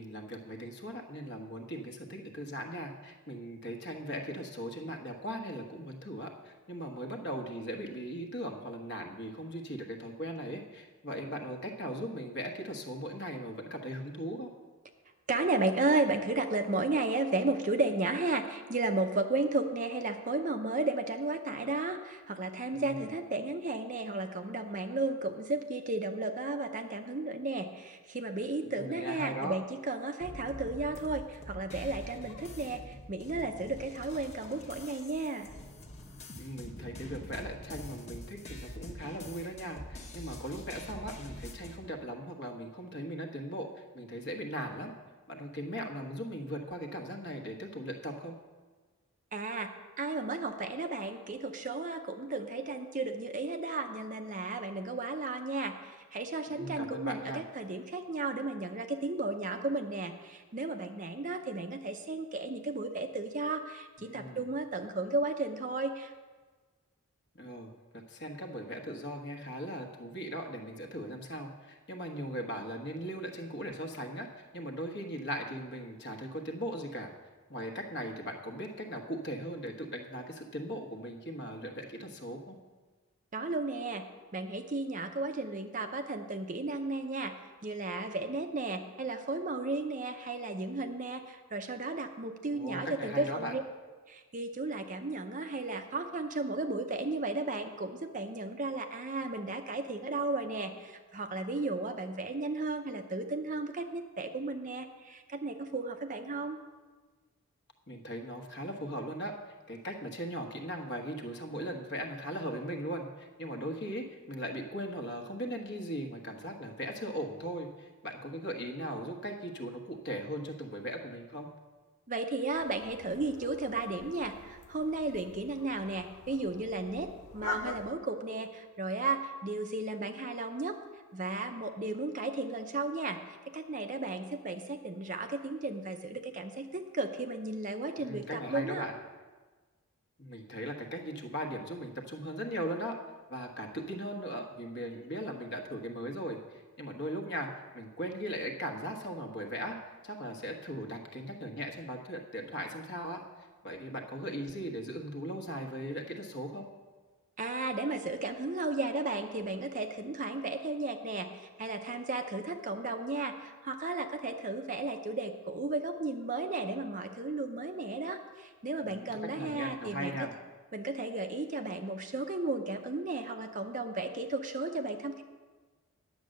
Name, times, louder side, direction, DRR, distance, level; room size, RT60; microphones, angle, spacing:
voice 1, 0.0-14.5 22.7-23.1 28.6-29.6 36.4-44.9 45.3-48.3 56.5-57.5 64.0-64.4 67.3-77.1 77.5-82.6 92.5-93.5 107.9-109.3 109.7-121.5 138.0-139.0 140.2-143.0 143.3-149.8 150.0-156.7 168.8-170.3, equal, 50° left, 4 dB, 1.3 m, -39 dB
voice 2, 15.3-35.5 49.3-49.7 50.0-66.1 83.3-84.0 84.3-87.3 87.6-93.6 94.1-106.6 122.1-130.8 131.1-133.2 133.5-138.8 157.4-170.2 170.7-175.2, right 2 dB, 35° right, 6 dB, 0.7 m, -34 dB
sound 1, 30.2-41.8, left 1 dB, 30° left, 1.2 m, -46 dB
sound 2, 122.5-127.9, left 5 dB, 85° left, 0.6 m, -45 dB
10.0 x 7.8 x 6.4 m, 1.3 s
head